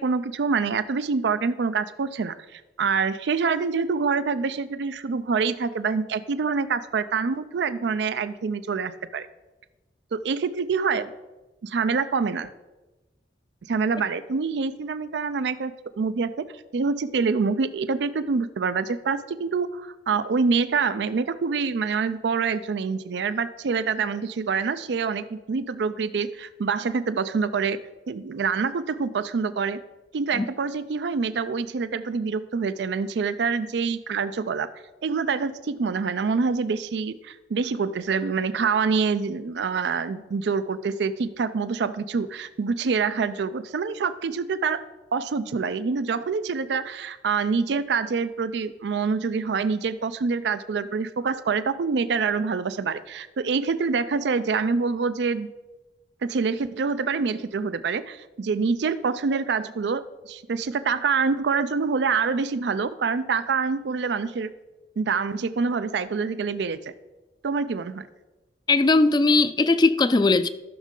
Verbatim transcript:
কোনো কিছু মানে এত বেশি ইম্পর্টেন্ট কোনো কাজ করছে না। আর সে সারাদিন যেহেতু ঘরে থাকবে, সে যদি শুধু ঘরেই থাকে বা একই ধরনের কাজ করে, তার মধ্যেও এক ধরনের একঘেয়েমি চলে আসতে পারে। তো এক্ষেত্রে কি হয়, ঝামেলা কমে না, ঝামেলা বাড়ে। তুমি হেই সিনামিকা নামে একটা মুভি আছে, যেটা হচ্ছে তেলেগু মুভি, এটা দেখলে তুমি বুঝতে পারবা যে ফার্স্টে কিন্তু ওই মেয়েটা মেয়েটা খুবই মানে অনেক বড় একজন ইঞ্জিনিয়ার, বাট ছেলেটা তেমন কিছুই করে না। সে অনেক মৃত প্রকৃতির, বাসা থাকতে পছন্দ করে, রান্না করতে খুব পছন্দ করে। কিন্তু একটা পর্যায়ে কি হয়, মেয়েটা ওই ছেলেটার প্রতি বিরক্ত হয়ে যায়, মানে ছেলেটার যেই কার্যকলাপ এগুলো তার কাছে ঠিক মনে হয় না, মনে হয় যে বেশি বেশি করতেছে, মানে খাওয়া নিয়ে আহ জোর করতেছে, ঠিকঠাক মতো সবকিছু গুছিয়ে রাখার জোর করতেছে, মানে সবকিছুতে তার অসহ্য লাগে। কিন্তু যখনই ছেলেটা আহ নিজের কাজের প্রতি মনোযোগী হয়, নিজের পছন্দের কাজগুলোর প্রতি ফোকাস করে, তখন মেয়েটার আরো ভালোবাসা বাড়ে। তো এই ক্ষেত্রে দেখা যায় যে আমি বলবো যে ছেলের ক্ষেত্রেও হতে পারে, মেয়ের ক্ষেত্রেও হতে পারে, যে নিজের পছন্দের কাজগুলো সেটা সেটা টাকা আর্ন করার জন্য হলে আরো বেশি ভালো, কারণ টাকা আর্ন করলে মানুষের দাম যে কোনো ভাবে সাইকোলজিক্যালি বেড়ে যায়। তোমার কি মনে হয়? একদম তুমি এটা ঠিক কথা বলেছো।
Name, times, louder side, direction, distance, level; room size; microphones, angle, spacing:
voice 1, 0.0-9.3 10.1-11.1 11.6-12.5 13.7-16.5 16.7-27.8 28.1-29.8 30.1-34.7 35.0-44.8 45.1-55.5 56.2-64.5 65.0-66.9 67.4-68.1, right 5 dB, 70° right, 0.4 m, -26 dB
voice 2, 68.7-70.5, left 3 dB, 25° left, 0.4 m, -19 dB
13.5 x 6.4 x 3.8 m
head